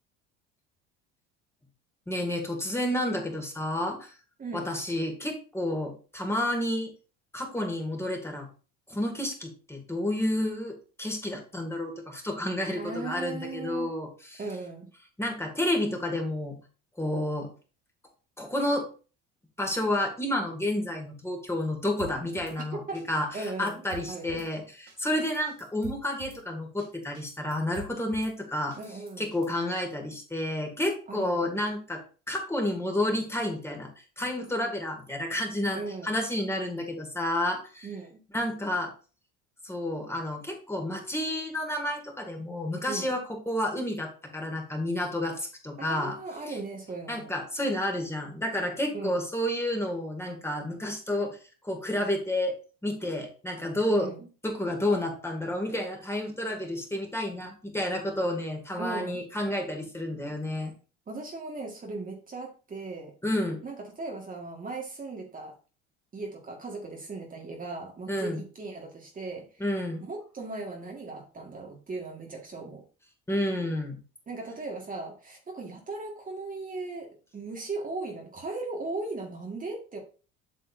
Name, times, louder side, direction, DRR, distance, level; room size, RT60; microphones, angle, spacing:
voice 1, 2.1-4.1 4.5-6.9 7.3-8.5 8.9-14.4 15.2-16.6 17.0-17.5 18.4-18.8 19.6-28.8 29.2-32.0 32.3-33.9 34.2-37.9 38.3-38.9 39.6-46.2 46.5-46.6 47.1-51.4 51.6-52.5 52.8-54.1 54.4-60.7 63.2-63.6 68.1-68.4 69.6-70.0 73.3-74.0, left 1 dB, 10° left, 2 dB, 2.2 m, -30 dB
voice 2, 12.8-13.9 14.4-14.9 22.7-23.0 23.3-23.8 24.1-24.5 28.8-29.3 31.1-31.5 35.7-36.2 37.8-38.2 42.9-43.1 45.8-47.3 48.9-49.2 53.9-54.3 58.8-59.2 61.1-63.1 63.6-65.5 66.1-69.6 70.0-72.8 74.3-80.0, right 3 dB, 30° right, 1 dB, 1.7 m, -37 dB
Drum kit / Snare drum, 22.0-22.6 22.9-23.0 23.3-24.5 24.9-25.1 25.3-26.4 26.8-26.9 27.1-28.3 28.7-29.6, right 1 dB, 80° right, 2.1 m, -46 dB
8.0 x 6.1 x 2.6 m, 0.36 s
supercardioid pair, 90°, 30 cm